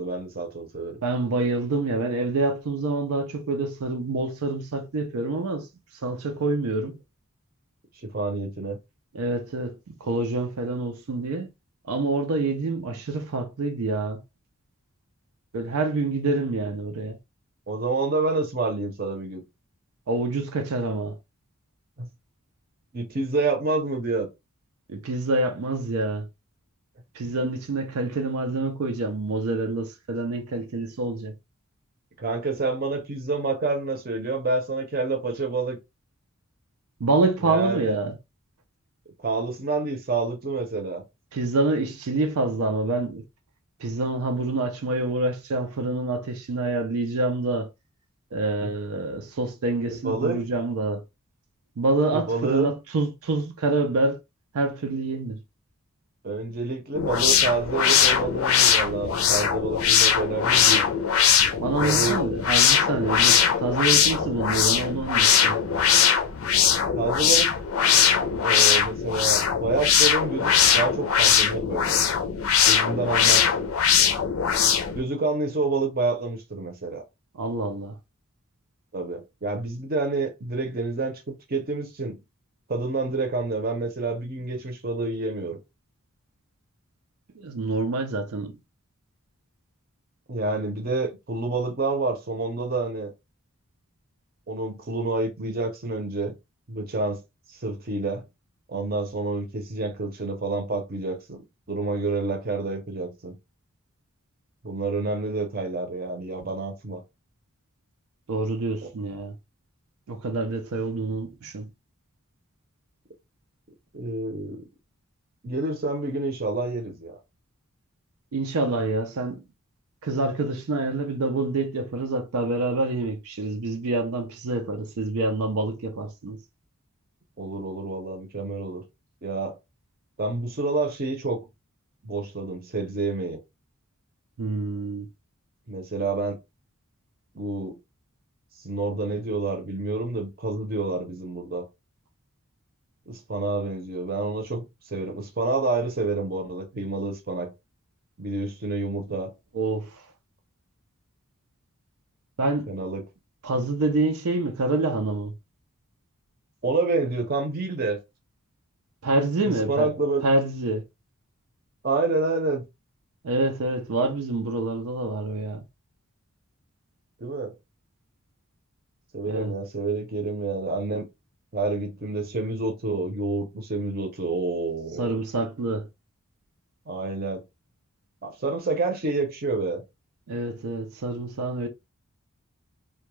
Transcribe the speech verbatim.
Ben de salçalı severim. Ben bayıldım ya. Ben evde yaptığım zaman daha çok böyle sarı, bol sarımsaklı yapıyorum ama salça koymuyorum. Şifa niyetine. Evet evet. Kolajen falan olsun diye. Ama orada yediğim aşırı farklıydı ya. Böyle her gün giderim yani oraya. O zaman da ben ısmarlayayım sana bir gün. O ucuz kaçar ama. Bir pizza yapmaz mı diyor. Bir pizza yapmaz ya. Pizzanın içine kaliteli malzeme koyacağım. Mozzarella'sı falan en kalitelisi olacak. Kanka sen bana pizza makarna söylüyorsun. Ben sana kelle paça balık. Balık pahalı mı Yani ya? pahalısından değil, sağlıklı mesela. Pizzanın işçiliği fazla ama ben pizzanın hamurunu açmaya uğraşacağım. Fırının ateşini ayarlayacağım da eee, sos dengesini Balık. kuracağım da. Balığı at Balığı fırına tuz, tuz, karabiber her türlü yenir. öncelikle balığı taze olup olmadığını valla. Taze balık yemek önemli değil. Bana ne oluyor? Abi bir saniye. Bir taze balık nasıl bulunuyor? Bana onu anlatsana. Taze balık eee mesela bayatların gözü daha çok kanlı böyle. Gözünden anlar. Gözü kanlıysa o balık bayatlamıştır mesela. Allah Allah. Tabii. Ya biz bir de hani direkt denizden çıkıp tükettiğimiz için tadından direkt anlıyorum. Ben mesela bir gün geçmiş balığı yiyemiyorum. Normal zaten. Yani bir de pullu balıklar var. Somonda da hani onun pulunu ayıklayacaksın önce bıçağın sırtıyla. Ondan sonra onu keseceksin, kılçığını falan paklayacaksın. Duruma göre laker da yapacaksın. Bunlar önemli detaylar yani, yabana atma. Doğru diyorsun ya. O kadar detay olduğunu unutmuşum. Ee, gelirsen bir gün inşallah yeriz ya. İnşallah ya. Sen kız arkadaşını ayarla, bir double date yaparız. Hatta beraber yemek pişiririz. Biz bir yandan pizza yaparız. Siz bir yandan balık yaparsınız. Olur olur vallahi, mükemmel olur. Ya ben bu sıralar şeyi çok boşladım, sebze yemeği. Hmm. Mesela ben bu, sizin orada ne diyorlar bilmiyorum da, pazı diyorlar bizim burada. Ispanağa benziyor. Ben onu çok severim. Ispanağı da ayrı severim bu arada. Kıymalı ıspanak. Bir de üstüne yumurta, Of. Ben fenalık. pazı dediğin şey mi? Kara lahana mı? Ona benziyor. Tam değil de Perzi mi? Per- ıspanakla böyle. Perzi. Aynen aynen. Evet evet, var bizim buralarda da var o ya. Değil mi? Severim Evet. ya. Severek yerim yani. Annem her gittiğimde semizotu, yoğurtlu semizotu. Oo. Sarımsaklı. Aynen. Sarımsak her şeye yakışıyor be. Evet evet, sarımsağın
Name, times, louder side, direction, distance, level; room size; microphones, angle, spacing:
voice 1, 0.0-1.0 8.0-8.8 17.7-19.4 22.0-22.1 22.9-24.3 27.4-27.5 32.2-35.8 37.4-38.0 39.2-41.0 48.6-48.7 49.9-50.4 52.1-52.7 56.2-60.8 61.6-62.3 66.9-67.5 68.4-72.0 72.7-73.7 74.9-77.0 78.9-82.2 82.7-85.6 90.3-93.1 94.5-96.3 96.7-97.2 97.6-98.3 98.7-101.4 101.7-103.4 104.6-107.0 108.8-108.9 113.9-114.7 115.4-117.2 127.4-128.8 129.2-129.6 130.2-131.5 132.0-133.4 135.7-136.4 137.3-137.8 138.6-141.7 143.1-147.5 148.2-149.3 152.7-153.0 156.6-158.0 159.4-160.2 161.8-162.7 167.2-167.5 169.1-171.1 171.5-175.1 176.9-177.4 178.2-179.8, right 3 dB, 45° right, 0.7 m, -28 dB
voice 2, 1.0-5.7 6.0-7.0 9.1-11.5 11.8-14.2 15.5-17.2 20.1-21.2 24.9-26.3 27.1-31.3 37.0-38.1 41.3-43.2 43.8-47.7 48.3-51.0 51.8-54.2 54.5-55.4 61.6-65.6 77.4-78.0 87.3-88.5 108.3-109.3 110.1-111.7 118.3-119.4 120.0-126.4 134.4-135.1 146.7-146.8 149.5-150.0 152.4-152.7 153.4-155.3 159.0-159.9 160.2-160.8 163.2-165.6 169.3-169.5 175.0-175.9 180.3-181.7, right 2 dB, 85° right, 0.5 m, -26 dB
sound 1, 56.9-75.0, left 7 dB, 75° left, 0.5 m, -21 dB
2.3 x 2.2 x 3.0 m
head